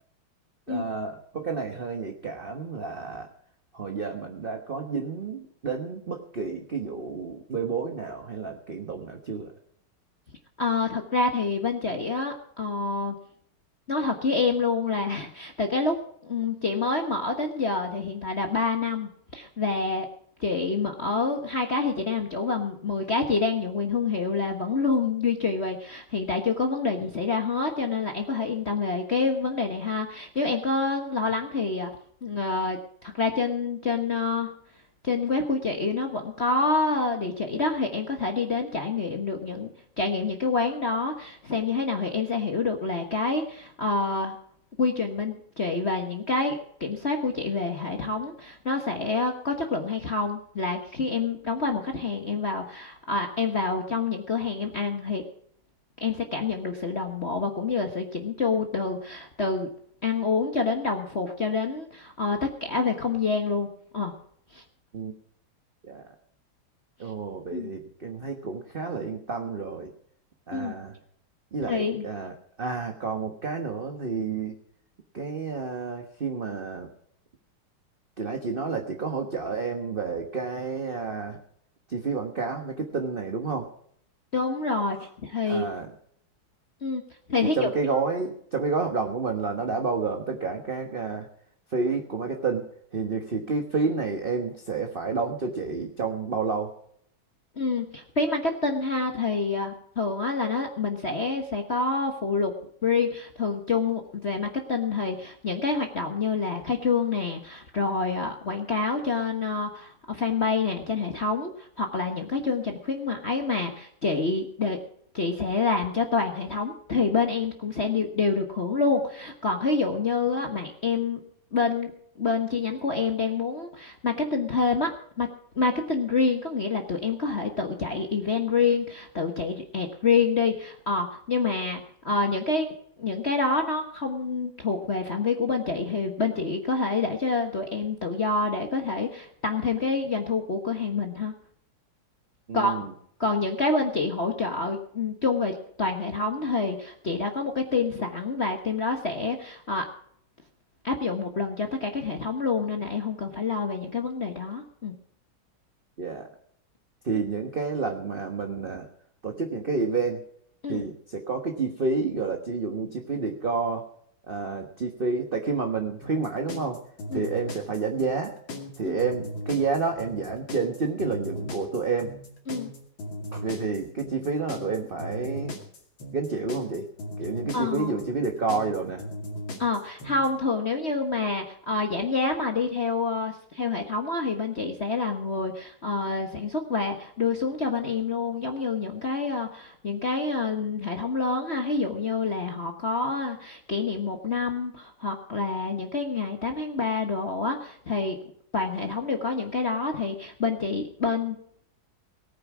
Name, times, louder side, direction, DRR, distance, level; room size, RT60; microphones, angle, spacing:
voice 1, 0.7-3.3 3.7-9.5 64.9-65.1 65.8-66.1 67.0-69.9 70.5-70.9 71.5-74.5 75.1-76.9 78.2-81.4 81.9-83.7 85.5-85.9 87.4-91.3 91.7-96.7 142.5-142.9 156.0-156.3 157.0-158.9 159.2-160.2 160.7-163.8 164.3-166.8 167.1-168.4 168.8-172.1 173.3-175.6 176.1-176.9 177.2-179.1, right 4 dB, 30° right, 4 dB, 1.1 m, -30 dB
voice 2, 10.6-13.1 13.9-16.0 16.2-20.1 20.4-31.9 32.2-34.5 35.0-44.4 44.8-55.2 56.0-59.7 60.0-63.7 63.9-64.1 64.5-64.6 67.5-67.7 70.5-70.8 71.6-72.1 84.3-85.6 86.8-87.0 87.3-88.0 97.6-102.5 102.8-114.8 115.1-121.2 121.5-121.9 122.2-124.9 125.2-125.3 125.5-141.3 142.5-142.7 143.2-149.9 150.8-155.0 160.6-160.8 167.1-167.3 168.8-169.0 172.5-172.7 177.5-178.0 179.6-198.2 198.5-201.4, left 4 dB, 35° left, 4 dB, 1.3 m, -27 dB
sound 1, 166.0-180.3, left 1 dB, 60° left, 3.2 m, -37 dB
18.5 x 9.3 x 6.0 m, 0.66 s
omnidirectional pair, 2.4 m